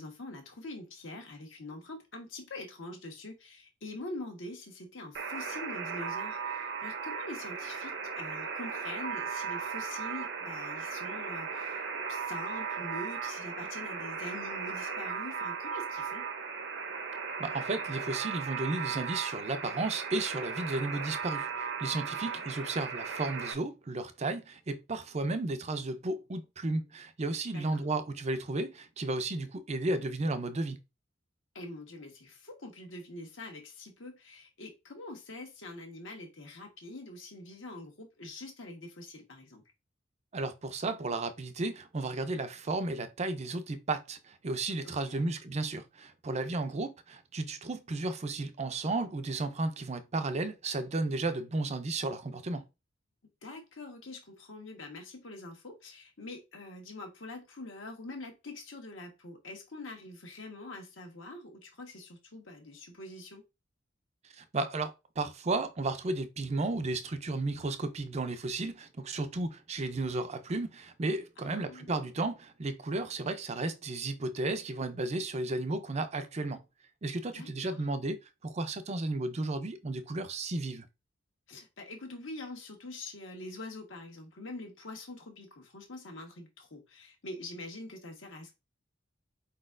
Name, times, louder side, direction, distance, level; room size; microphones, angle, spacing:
voice 1, 0.0-16.3 22.1-22.4 27.5-27.8 31.5-39.6 44.8-45.3 53.4-63.4 71.4-72.0 77.3-77.9 81.5-88.5, left 2 dB, 70° left, 1.3 m, -44 dB
Alarm, 5.1-23.5, right 6 dB, 65° right, 0.8 m, -37 dB
voice 2, 17.4-30.8 40.3-52.6 64.4-76.6 77.0-78.2 78.4-80.9, right 2 dB, 35° right, 0.5 m, -33 dB
4.5 x 4.0 x 2.5 m
head